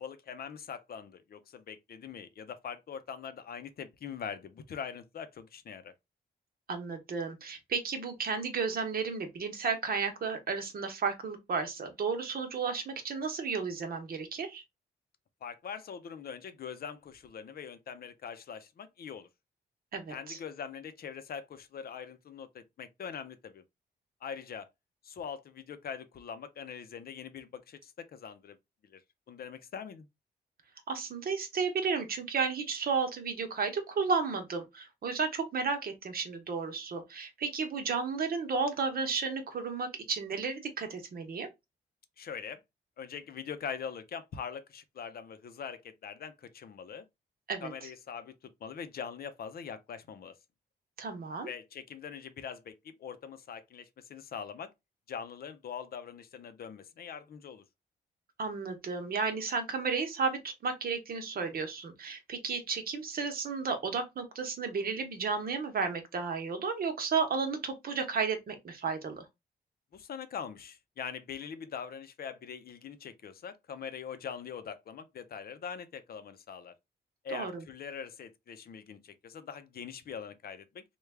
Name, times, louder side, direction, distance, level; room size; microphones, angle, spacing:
voice 1, 0.0-5.9 15.4-19.3 20.1-23.6 24.2-24.7 25.0-28.6 28.8-29.0 29.3-30.1 42.2-42.6 43.0-47.0 47.6-50.4 51.5-54.7 55.1-57.6 69.9-76.7 77.2-80.8, left 7 dB, 60° left, 0.5 m, -43 dB
voice 2, 6.7-14.6 19.9-20.4 30.9-41.5 47.5-47.9 51.0-51.5 58.4-69.3 77.3-77.7, right 5 dB, 55° right, 0.9 m, -33 dB
3.2 x 2.3 x 3.3 m
cardioid pair, 100°, 18 cm